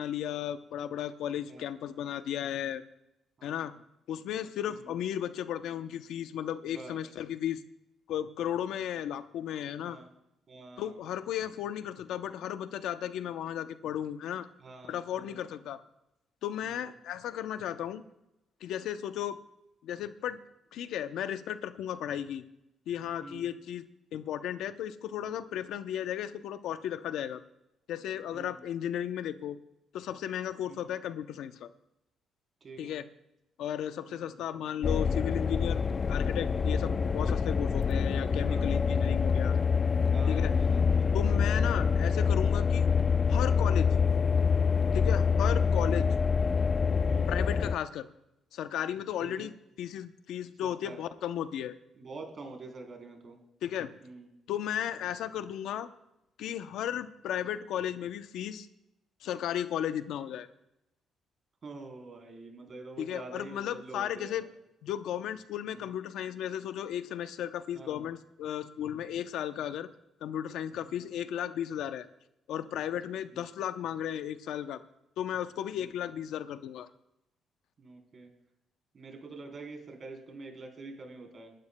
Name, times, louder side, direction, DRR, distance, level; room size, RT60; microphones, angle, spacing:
voice 1, 0.0-2.8 3.4-3.7 4.1-7.6 8.1-10.0 10.8-14.5 14.8-15.8 16.4-18.0 18.6-19.4 19.8-20.4 20.7-22.4 22.9-23.8 24.1-27.4 27.9-29.6 29.9-31.7 32.8-33.0 33.6-35.8 36.1-39.6 40.3-40.5 41.1-42.9 43.3-43.9 44.9-46.1 47.3-48.1 48.5-49.5 49.8-51.8 53.6-53.9 54.5-55.9 56.4-58.7 59.2-60.5 63.0-64.4 64.8-69.9 70.2-72.1 72.5-74.8 75.2-76.9, left 10 dB, 80° left, 11 dB, 0.6 m, -35 dB
voice 2, 3.4-3.7 4.7-4.9 6.6-7.0 9.8-10.1 10.5-11.1 14.6-15.5 16.6-17.0 23.2-23.5 28.3-28.6 30.6-30.9 32.6-33.0 34.1-34.4 36.8-37.0 38.5-38.7 40.1-41.1 44.9-45.2 47.1-47.4 49.2-49.5 50.6-51.0 52.0-53.4 54.0-54.3 61.6-64.5 65.7-65.9 67.7-68.1 70.8-71.0 73.3-73.4 75.7-75.9 77.8-78.3 78.9-81.5, right 3 dB, 45° right, 2 dB, 3.6 m, -47 dB
sound 1, 34.8-47.8, left 6 dB, 35° left, 0.4 m, -26 dB
26.5 x 12.0 x 2.2 m, 0.86 s
cardioid pair, 90°, 0 cm